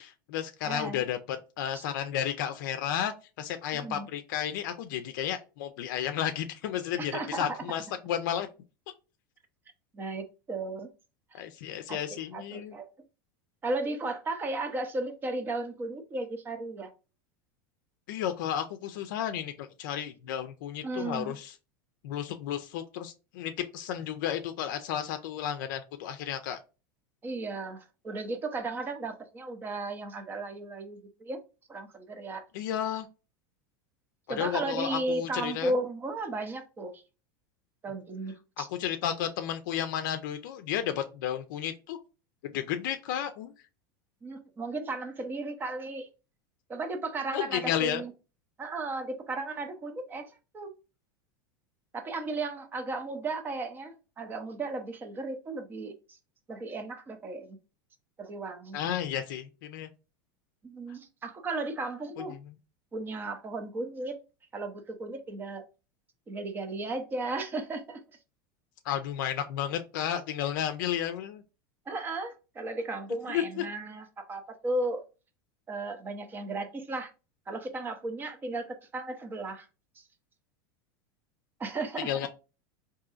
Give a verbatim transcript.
Terus sekarang udah Iya. dapet eh, saran dari Kak Vera, resep ayam Mm-mm. paprika ini aku jadi kayak mau beli ayam lagi deh, maksudnya biar bisa aku masak buat malam. Nah, itu Asyik, asyik, asik, asik, asyik. asik. Kalau di kota kayak agak sulit cari daun kunyit ya, Gisari ya. Iya kak, aku kesusahan ini kak cari daun kunyit tuh Hmm. harus blusuk-blusuk terus nitip pesen juga itu kalau salah satu langgananku tuh akhirnya kak. Iya, udah gitu kadang-kadang dapetnya udah yang agak layu-layu gitu ya, kurang seger ya. Iya, Coba padahal kalau waktu di kalau aku cerita, kampung, wah banyak tuh daun kunyit. aku cerita ke temanku yang Manado itu dia dapat daun kunyit tuh gede-gede kak. Hmm, mungkin tanam sendiri kali. Coba di pekarangan Mungkin ada kali ya. kunyit. Heeh, di pekarangan ada kunyit enak tuh. Tapi ambil yang agak muda kayaknya, agak muda lebih seger itu lebih lebih enak deh kayaknya, lebih wangi. Ah iya sih, ini. Hmm. Aku kalau di kampung Oh, tuh gini. punya pohon kunyit. Kalau butuh kunyit tinggal tinggal digali aja. Aduh, mah enak banget kak, tinggal ngambil ya. Kalau di kampung mah enak, apa-apa tuh eh, banyak yang gratis lah. Kalau kita nggak punya, tinggal ke tetangga sebelah. Tinggal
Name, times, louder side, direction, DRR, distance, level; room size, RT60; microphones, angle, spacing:
voice 1, 0.0-8.5 11.3-12.8 18.1-21.5 22.0-26.6 32.5-33.1 34.3-35.7 38.6-42.0 42.5-43.5 47.3-48.0 58.7-59.9 68.8-71.4 73.3-73.7 82.0-82.3, left 10 dB, 75° left, 8 dB, 0.4 m, -32 dB
voice 2, 0.6-1.0 1.7-1.8 3.7-4.1 7.1-7.6 9.9-10.9 11.3-11.5 11.9-12.0 12.3-12.9 13.6-16.9 20.8-21.3 27.2-31.4 31.7-32.4 34.3-37.0 37.8-38.7 44.2-46.1 46.7-48.1 48.6-50.7 51.9-55.9 56.5-57.6 58.2-58.8 60.6-62.4 62.9-64.2 64.5-65.6 66.3-68.0 71.9-75.0 75.7-77.1 77.5-79.7 80.0-80.1 81.6-82.1, right 2 dB, 20° right, 7 dB, 0.6 m, -35 dB
3.8 x 2.7 x 2.4 m, 0.31 s
supercardioid pair, 140°, 11 cm